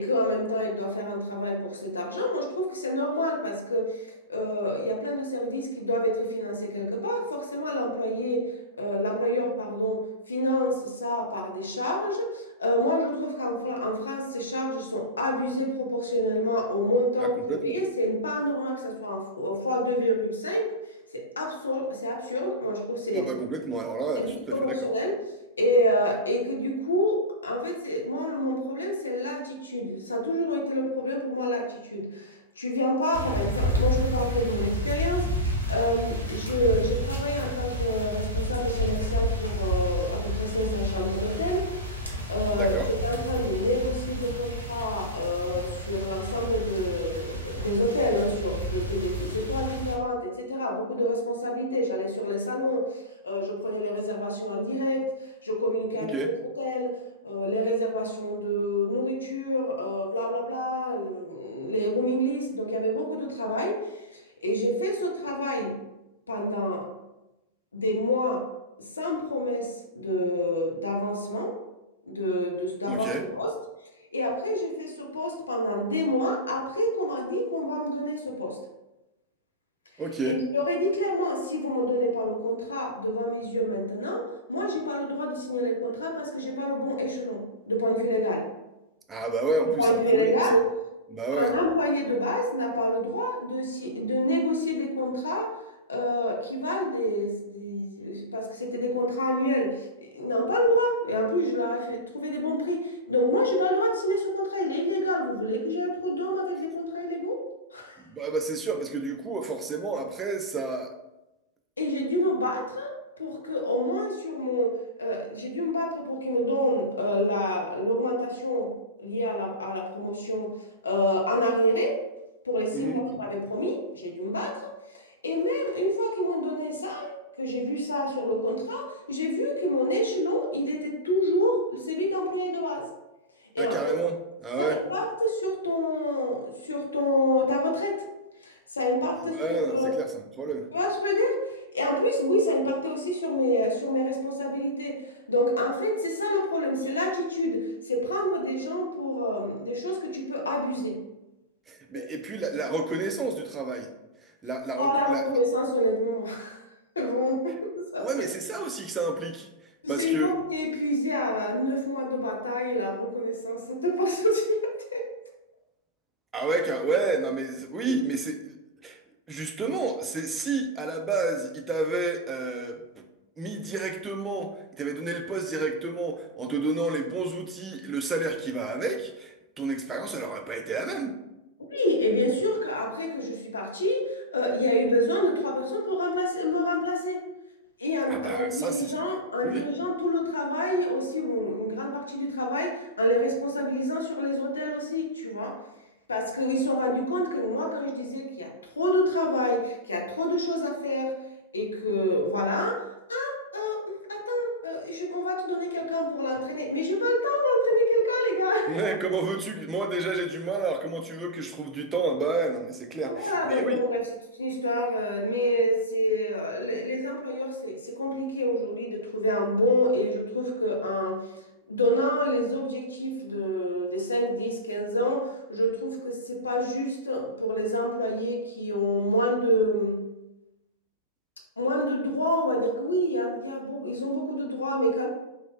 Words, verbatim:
et qu'en même temps, il doit faire un travail pour cet argent, moi, je trouve que c'est normal parce que euh, il y a plein de services qui doivent être financés quelque part. Forcément, l'employé, euh, l'employeur, pardon, finance ça par des charges. Euh, moi, je trouve qu'en en France, ces charges sont abusées proportionnellement au montant Ah, que vous complètement. payez. C'est pas normal que ça soit en fois deux virgule cinq. C'est absurde, c'est absurde. Moi, je trouve que Ah c'est bah complètement, alors là, c'est je suis tout à fait d'accord. disproportionnel. Et, euh, et que du coup, en fait, c'est- moi, le- mon problème, c'est l'attitude. Ça a toujours été le problème pour moi, l'attitude. Tu viens pas, par exemple, moi, je vais parler de mon expérience. Euh, je- j'ai travaillé en tant que responsable commercial pour euh, à peu près cinq cents chambres d'hôtel. Euh, D'accord. J'étais en train de négocier des contrats euh, sur l'ensemble de, des hôtels, hein, sur des, des, des étoiles différentes, et cetera. Beaucoup de responsabilités. J'allais sur les salons, euh, je prenais les réservations en direct, je communiquais Ok. avec les hôtels, euh, les réservations de nourriture, euh, bla bla bla, euh, les rooming lists. Donc il y avait beaucoup de travail. Et j'ai fait ce travail pendant des mois sans promesse de, d'avancement, de, de- Ok. d'avoir ce poste. Et après, j'ai fait ce poste pendant des mois après qu'on m'a dit qu'on va me donner ce poste. Ok. Et je leur ai dit clairement, si vous ne me donnez pas le contrat devant mes yeux maintenant, moi, j'ai pas le droit de signer le contrat parce que j'ai pas le bon échelon de point de vue légal. Ah bah ouais, en De plus, point c'est de un vue problème, légal, ça. Bah ouais. un employé de base n'a pas le droit de, si- de négocier des contrats euh, qui valent des, des- parce que c'était des contrats annuels. Ils n'ont pas le droit. Et en plus, je leur ai fait trouver des bons prix. Donc moi, je n'ai pas le droit de signer ce contrat. Il est illégal. Vous voulez que j'ai un prud'homme avec les contrats illégaux? Bah, bah c'est sûr, parce que du coup, forcément, après, ça. Et j'ai dû me battre pour que, au moins sur mon... euh, j'ai dû me battre pour qu'ils me donnent euh, la, l'augmentation liée à la, à la promotion euh, en arriéré pour les six mois qu'ils Mhm. m'avaient promis. J'ai dû me battre. Et même une fois qu'ils m'ont donné ça, que j'ai vu ça sur le contrat, j'ai vu que mon échelon, il était toujours celui d'employé de base. Et Ah, en fait, carrément. Ah ça ouais. impacte sur ton, sur ton, ta retraite. Ça impacte sur... Ouais, non, c'est clair, c'est un problème. Tu vois ce que je veux dire? Et en plus, oui, ça impactait aussi sur mes, euh, sur mes responsabilités. Donc, en fait, c'est ça le problème, c'est l'attitude. C'est prendre des gens pour euh, des choses que tu peux abuser. Mais, et puis, la, la reconnaissance du travail. La, la, Oh, rec- la la- reconnaissance, honnêtement. Bon, ça, Ouais, mais c'est ça aussi que ça implique. Parce c'est que, bon, t'es épuisé à neuf mois de bataille, la reconnaissance, ça te passe au-dessus. ah ouais, car- ouais, non mais oui, mais c'est justement, c'est si à la base il t'avait euh, mis directement, il t'avait donné le poste directement en te donnant les bons outils, le salaire qui va avec, ton expérience elle aurait pas été la même. Oui, et bien sûr qu'après que je suis partie, euh, il y a eu besoin de trois personnes pour remplacer, me remplacer. Et en, Ah bah en ça c'est dirigeant, en oui. dirigeant tout le travail, aussi une, une grande partie du travail, en les responsabilisant sur les hôtels aussi, tu vois. Parce qu'ils se sont rendus compte que moi, quand je disais qu'il y a trop de travail, qu'il y a trop de choses à faire, et que voilà, euh, attends, euh, je- on va te donner quelqu'un pour l'entraîner. Mais je n'ai pas le temps d'entraîner quelqu'un, les gars. Ouais, comment veux-tu que- moi déjà j'ai du mal, alors comment tu veux que je trouve du temps? Ah bah ouais, non mais c'est clair. Voilà, Mais mais oui. bon, bref, c'est toute une histoire. Euh, mais c'est, euh, les, les employeurs, c'est c'est compliqué aujourd'hui de trouver un bon. Et je trouve qu'en donnant les objectifs de, des cinq dix quinze ans, je trouve que c'est pas juste pour les employés qui ont moins de, moins de droits. On va dire que oui, il y a, il y a beaucoup, ils ont beaucoup de droits, mais quand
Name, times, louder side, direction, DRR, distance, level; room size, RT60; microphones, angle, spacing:
voice 1, 0.0-8.5 8.8-20.7 21.1-23.3 24.2-25.2 25.6-35.4 35.7-42.0 42.3-42.8 43.0-55.1 55.4-57.0 57.2-65.8 66.3-66.9 67.7-68.5 68.8-71.6 72.1-73.5 74.1-78.6 80.3-88.5 89.8-90.6 91.4-95.6 95.9-107.4 107.7-108.0 111.8-112.9 113.2-118.7 119.0-120.6 120.8-122.0 122.4-132.9 133.5-134.0 134.6-138.0 138.4-139.9 140.7-151.0 154.8-156.6 157.0-158.3 159.8-165.1 181.7-187.3 187.8-195.6 196.1-201.1 201.5-208.8 213.1-214.0 214.4-221.2 221.7-230.0 231.6-235.1, left 1 dB, 75° left, 1 dB, 0.4 m, -27 dB
voice 2, 17.2-17.8 23.1-24.8 42.5-42.9 56.0-56.3 72.9-73.2 80.0-80.4 89.1-90.6 91.1-91.5 108.0-111.0 122.7-123.4 133.6-134.8 139.4-140.7 151.7-153.9 154.4-155.4 158.0-159.5 159.9-160.3 166.3-168.6 168.8-169.0 169.3-173.0 173.4-181.2 188.1-188.9 189.4-189.7 208.7-213.8, right 3 dB, 20° right, 4 dB, 0.3 m, -30 dB
sound 1, 33.1-49.9, equal, 90° right, 0.5 m, -31 dB
3.0 x 2.0 x 2.5 m, 0.94 s
figure-of-eight pair, 90°, 0 cm